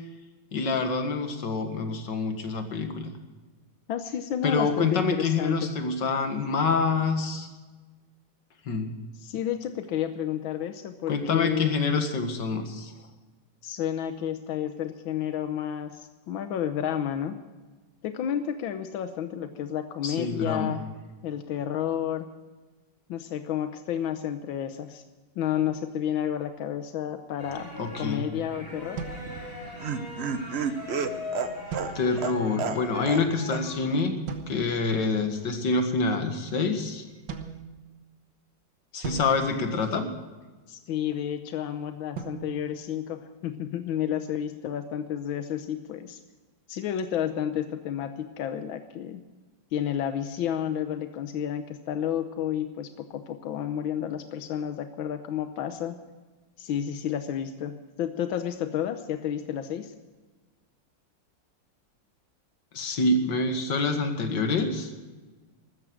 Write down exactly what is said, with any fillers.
Y la verdad me gustó, me gustó mucho esa película. Así suena Pero bastante cuéntame qué géneros interesante. te gustan más. Hmm. Sí, de hecho te quería preguntar de eso Cuéntame qué porque géneros te gustan más. suena que esta es del género más, como algo de drama, ¿no? Te comento que me gusta bastante lo que es la Sí, drama. comedia, el terror, no sé, como que estoy más entre esas. ¿No, no se te viene algo a la cabeza para Ok. comedia o terror? Terror. Bueno, hay una que está en cine que es Destino Final seis. ¿Sí sabes de qué trata? Sí, de hecho amo las anteriores cinco. Me las he visto bastantes veces y pues sí me gusta bastante esta temática de la que tiene la visión, luego le consideran que está loco y pues poco a poco van muriendo las personas de acuerdo a cómo pasa. Sí, sí, sí las he visto. ¿Tú, tú te has visto todas? ¿Ya te viste las seis? Sí, me he visto las anteriores.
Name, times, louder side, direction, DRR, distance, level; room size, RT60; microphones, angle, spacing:
voice 1, 0.5-3.1 4.4-7.5 8.7-8.9 11.1-12.9 20.0-20.8 27.8-28.3 32.0-34.1 34.5-37.0 38.9-40.1 62.7-64.9, left 4 dB, 65° left, 6 dB, 2.4 m, -26 dB
voice 2, 3.9-5.8 9.2-11.7 13.6-16.0 16.3-17.4 18.0-20.9 21.2-22.3 23.1-25.0 25.4-27.7 28.0-29.0 40.7-46.2 46.7-49.2 49.7-56.0 56.6-59.9, left 9 dB, 90° left, 9 dB, 1.6 m, -31 dB
sound 1, 27.4-33.9, left 2 dB, 40° left, 4.6 m, -40 dB
sound 2, 29.0-30.0 31.7-32.5 34.3-34.9 37.3-38.3 39.0-40.5 42.2-43.7, right 6 dB, 70° right, 2.0 m, -40 dB
Laughter, 29.2-33.3 33.5-33.6 33.9-34.0, right 6 dB, 45° right, 0.9 m, -31 dB
15.0 x 13.5 x 6.3 m, 1.3 s
omnidirectional pair, 2.1 m